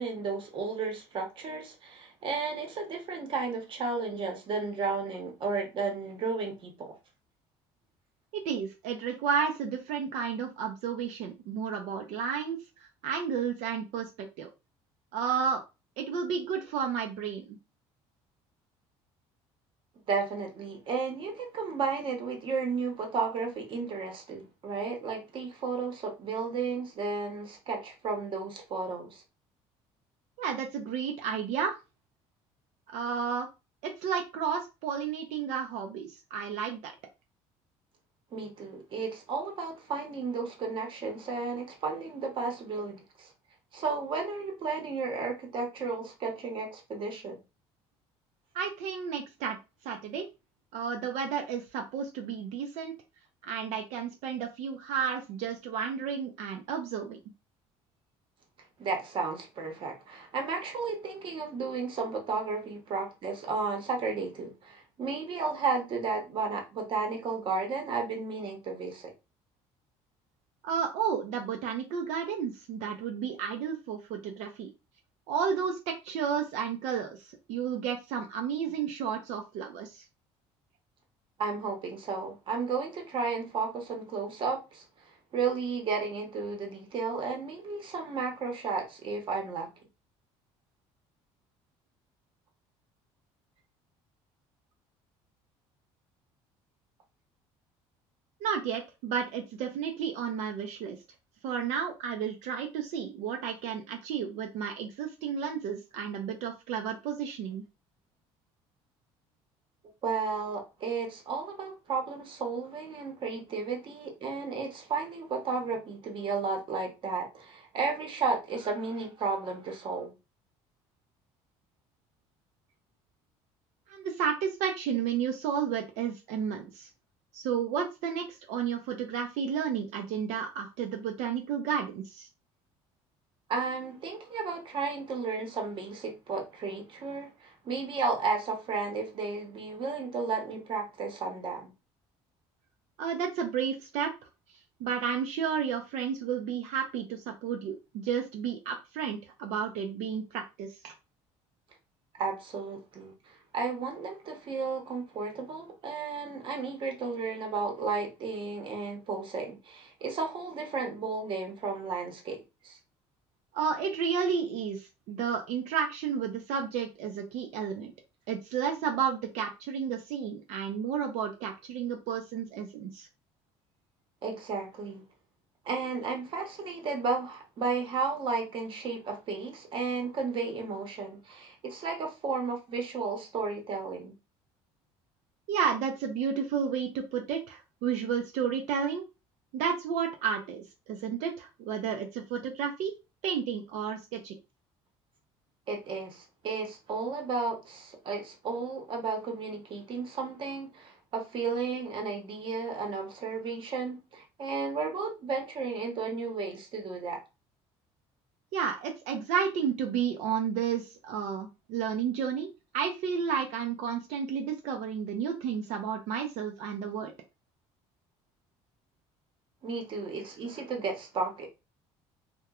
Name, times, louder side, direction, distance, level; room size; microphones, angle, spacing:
voice 1, 0.0-6.9 20.1-29.2 38.3-43.3 43.7-47.4 58.8-69.1 81.4-89.7 110.0-120.1 133.5-141.7 152.1-162.4 162.6-162.8 174.2-175.0 175.6-184.1 195.7-207.2 219.6-221.5, right 4 dB, 45° right, 0.8 m, -33 dB
voice 2, 8.3-14.5 15.1-15.6 16.0-17.6 30.4-31.8 32.9-33.5 33.8-36.9 48.5-49.6 49.8-50.3 50.7-52.9 53.4-57.2 70.6-74.7 75.3-80.0 98.4-101.0 101.4-107.6 123.9-126.9 127.3-132.3 143.0-144.1 144.8-150.9 163.5-167.9 168.3-173.1 185.5-189.0 189.5-192.9 193.2-194.3 208.5-212.5 212.7-217.1, right 7 dB, 80° right, 0.4 m, -32 dB
2.8 x 2.2 x 2.3 m
cardioid pair, 130°, 12 cm